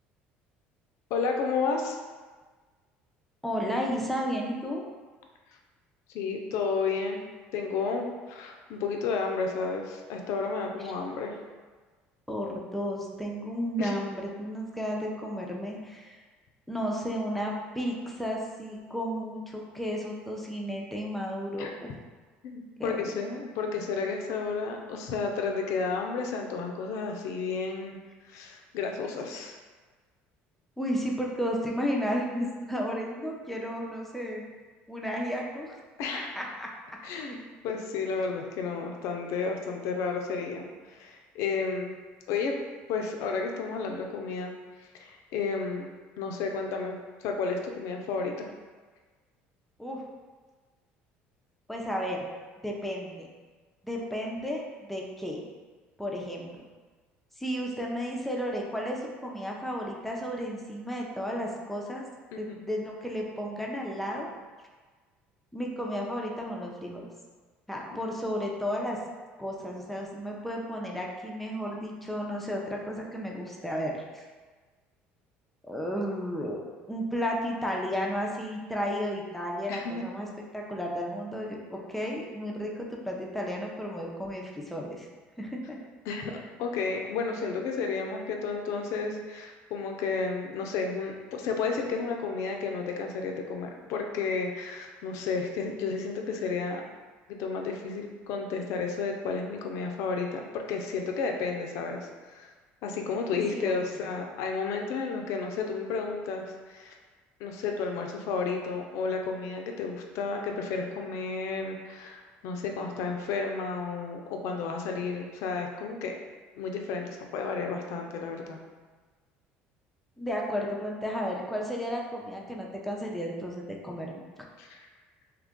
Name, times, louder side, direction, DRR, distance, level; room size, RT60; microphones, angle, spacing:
voice 1, 1.1-2.0 6.1-7.2 7.5-11.4 13.8-13.9 21.6-21.7 22.4-28.0 28.3-29.6 36.0-36.3 37.0-37.4 37.6-41.9 42.3-42.5 42.9-44.5 45.0-45.9 46.2-48.5 62.3-62.6 79.7-80.0 86.1-86.3 86.6-96.8 97.3-102.5 102.8-106.9 107.4-116.1 116.6-118.6 124.6-124.9, left 4 dB, 70° left, 2 dB, 0.5 m, -32 dB
voice 2, 3.4-4.8 12.3-16.2 16.7-21.9 22.8-23.0 30.8-34.4 34.9-35.8 36.1-36.7 37.2-37.4 49.8-50.0 51.7-52.3 52.6-53.3 53.8-55.4 56.0-56.4 57.4-62.1 62.4-64.3 65.5-67.1 67.7-69.0 69.4-74.2 75.7-80.3 80.5-85.1 85.4-85.8 103.3-104.0 120.2-124.2, equal, 5° left, -2 dB, 0.6 m, -33 dB
2.9 x 2.4 x 3.6 m, 1.4 s
supercardioid pair, 85°, 5 cm